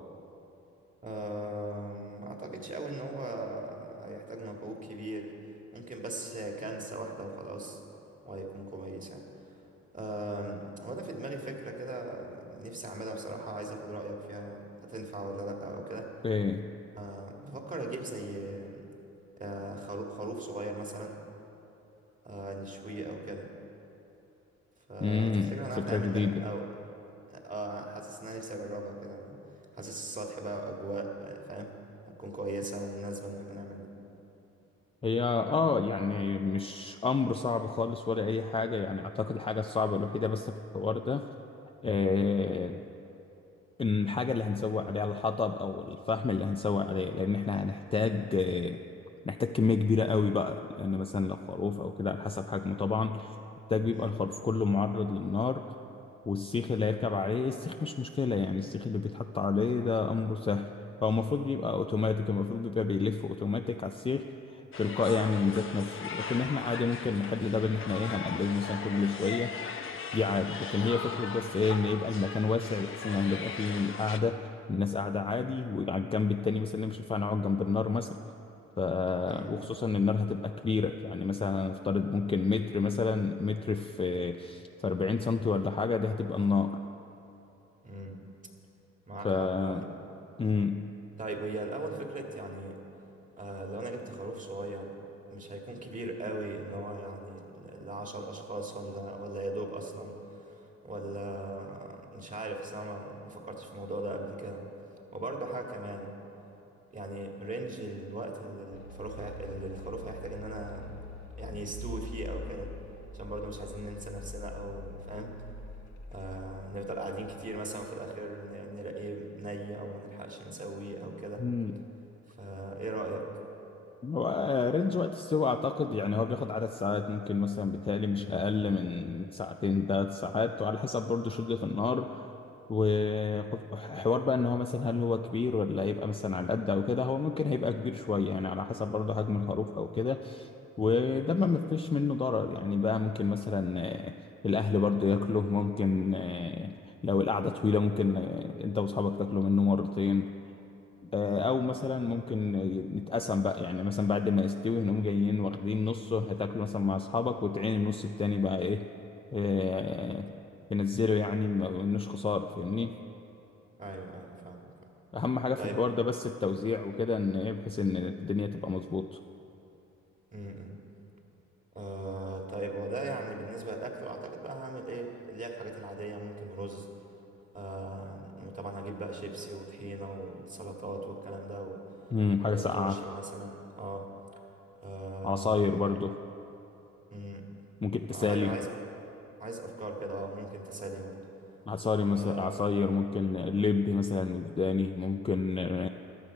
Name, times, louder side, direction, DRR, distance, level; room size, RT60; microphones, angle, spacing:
voice 1, 1.0-5.3 5.7-7.8 8.2-9.6 9.9-16.1 16.9-18.8 19.4-21.2 22.2-23.5 24.9-26.7 27.3-29.3 29.7-31.7 32.1-33.9 53.9-54.1 79.3-79.7 87.8-88.2 89.1-89.9 91.2-92.8 93.4-94.9 95.3-104.6 105.1-106.1 106.9-110.9 111.4-112.7 113.1-115.4 116.1-121.4 122.3-123.3 151.2-151.5 163.8-164.7 165.6-165.8 170.3-170.7 171.7-176.9 177.5-182.2 182.4-184.1 184.8-185.8 187.1-187.4 188.1-188.7 189.4-191.2 192.1-192.6, right 2 dB, 25° right, 1 dB, 2.0 m, -39 dB
voice 2, 16.2-16.7 25.0-26.5 35.0-41.2 41.8-42.8 43.8-48.8 49.2-53.4 53.7-55.6 56.3-60.7 61.0-69.5 70.1-74.4 74.7-78.1 78.8-86.8 89.2-89.8 90.4-90.9 121.4-121.8 124.0-132.3 132.7-140.5 140.8-144.1 144.4-150.3 151.1-158.9 159.3-160.3 160.7-162.9 165.1-169.2 182.1-183.0 185.2-186.2 187.8-188.6 191.7-195.9, left 4 dB, 20° left, 6 dB, 0.4 m, -29 dB
sound 1, 64.7-74.2, left 6 dB, 45° left, 0.9 m, -39 dB
sound 2, 108.7-117.8, left 2 dB, 90° left, 1.3 m, -44 dB
15.5 x 12.0 x 5.0 m, 2.9 s
cardioid pair, 90°, 30 cm